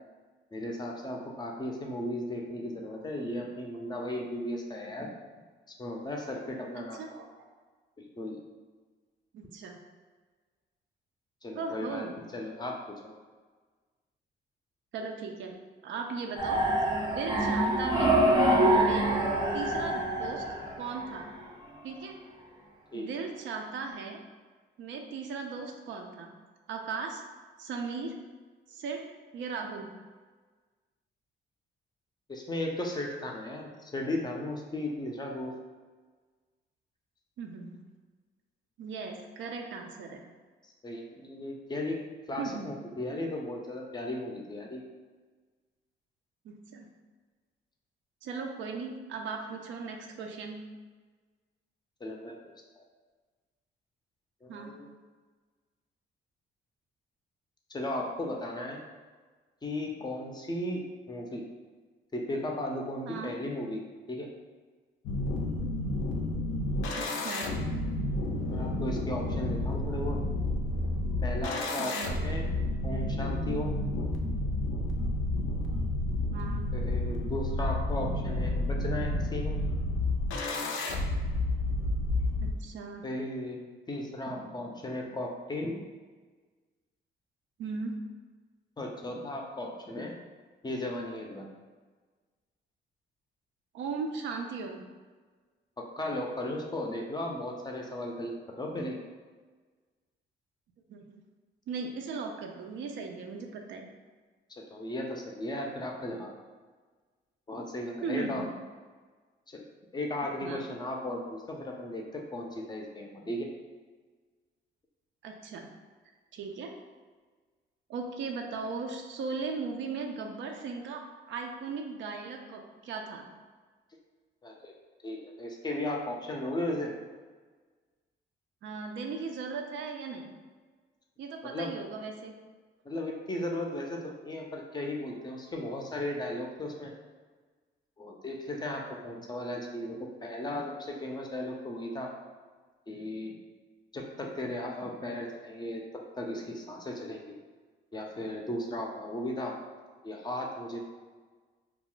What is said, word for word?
मेरे हिसाब से आपको काफी ऐसी मूवीज देखने की जरूरत है। ये अपनी मुन्ना भाई एमबीबीएस का है यार। इसमें होता है सर्किट अपना नाम अच्छा। का। बिल्कुल। अच्छा। चलो कोई ओहो। बात नहीं, चलो आप पूछो। चलो ठीक है। आप ये बताओ, दिल जानता है में तीसरा दोस्त कौन था? ठीक है। ठीक है। दिल चाहता है में तीसरा दोस्त कौन था? आकाश, समीर, सिड या राहुल? इसमें एक तो सिड था ना यार, सिड ही था ना उसकी तीसरा दोस्त। यस, करेक्ट आंसर है। सही है ये यार, ये क्लासिक मूवी थी यार, ये तो बहुत ज्यादा प्यारी मूवी थी यार ये। अच्छा। चलो कोई नहीं, अब आप पूछो नेक्स्ट क्वेश्चन। चलो मैं पूछता हाँ। हूँ। चलो आपको बताना है कि कौन सी मूवी दीपिका पादुकोण की हाँ। पहली मूवी थी, ठीक है। हम्म। मैं आपको इसके ऑप्शन देता हूँ थोड़े बहुत। पहला आपका ऑप्शन है ओम शांति ओम। हाँ। फिर दूसरा आपका ऑप्शन है बचना है हसीनो। अच्छा। फिर तीसरा आपका ऑप्शन है कॉकटेल। हम्म। और चौथा आपका ऑप्शन है ये जवानी है दीवानी। ओम शांति ओम। पक्का लॉक कर लो इसको? देख लो आप बहुत सारे सवाल गलत कर रहे हो पहले। नहीं, इसे लॉक कर दो, ये सही है, मुझे पता है। चलो ये तो सही है यार, फिर आपका जवाब बहुत सही बताया ये तो आप। चलो एक आखिरी हाँ। क्वेश्चन आप और पूछ लो, फिर अपन देखते हैं कौन जीता इस गेम में, ठीक है। अच्छा ठीक है। ओके बताओ, शोले मूवी में गब्बर सिंह का आइकॉनिक डायलॉग क्या था? अरे ठीक है, तो इसके भी आप ऑप्शन दोगे वैसे? आ, देने की जरूरत है या नहीं? ये तो पता ही मतलब होगा वैसे। मतलब इतनी जरूरत वैसे तो नहीं है, पर क्या ही बोलते हैं, उसके बहुत सारे डायलॉग थे उसमें। वो देख लेते हैं आपको कौन सा वाला चाहिए। देखो पहला सबसे फेमस डायलॉग तो वही था कि जब तक तेरे हा- पैर चलेंगे तब तक इसकी सांसें चलेंगी। या फिर दूसरा अपना वो भी था, ये हाथ मुझे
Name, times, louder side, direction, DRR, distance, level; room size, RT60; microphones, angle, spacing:
voice 1, 0.5-5.1 5.8-7.0 8.0-8.4 11.4-12.8 13.0-13.1 19.1-19.2 22.9-23.1 32.3-35.5 40.6-42.0 42.3-44.8 52.0-52.8 54.4-54.9 57.7-58.8 59.6-61.4 62.1-64.3 68.5-70.2 71.2-72.5 72.8-73.7 76.7-79.6 83.0-83.6 83.9-85.8 88.8-90.1 90.6-91.5 95.8-99.0 104.5-106.3 107.5-108.5 109.5-109.6 109.9-113.5 124.4-124.7 125.0-126.9 131.4-131.7 132.8-136.9 138.0-142.1 142.9-143.4 143.9-147.4 147.9-149.5 150.0-150.8, left 1 dB, 20° left, 0 dB, 0.5 m, -36 dB
voice 2, 6.8-7.3 9.3-9.8 11.5-12.1 14.9-15.6 15.8-16.6 17.0-18.2 18.7-19.1 19.5-20.4 20.8-21.3 21.8-22.2 22.9-24.2 24.8-26.3 26.7-27.2 27.6-28.1 28.7-29.1 29.3-29.9 37.4-37.8 38.8-40.3 42.4-42.7 46.4-46.9 48.2-50.6 54.5-54.7 63.0-63.3 66.9-67.5 71.8-72.2 76.3-76.7 82.4-83.0 87.6-88.0 93.7-94.8 100.9-101.0 101.7-103.9 108.0-108.5 110.4-110.6 115.2-115.7 116.3-116.7 117.9-121.0 121.3-123.2 128.6-130.3 131.2-132.3, right 4 dB, 70° right, 3 dB, 0.4 m, -37 dB
sound 1, 16.4-21.3, right 1 dB, 20° right, 0.6 m, -25 dB
sound 2, 65.1-82.5, left 1 dB, 85° left, 0.4 m, -30 dB
2.3 x 2.0 x 3.7 m, 1.4 s
cardioid pair, 90°, 20 cm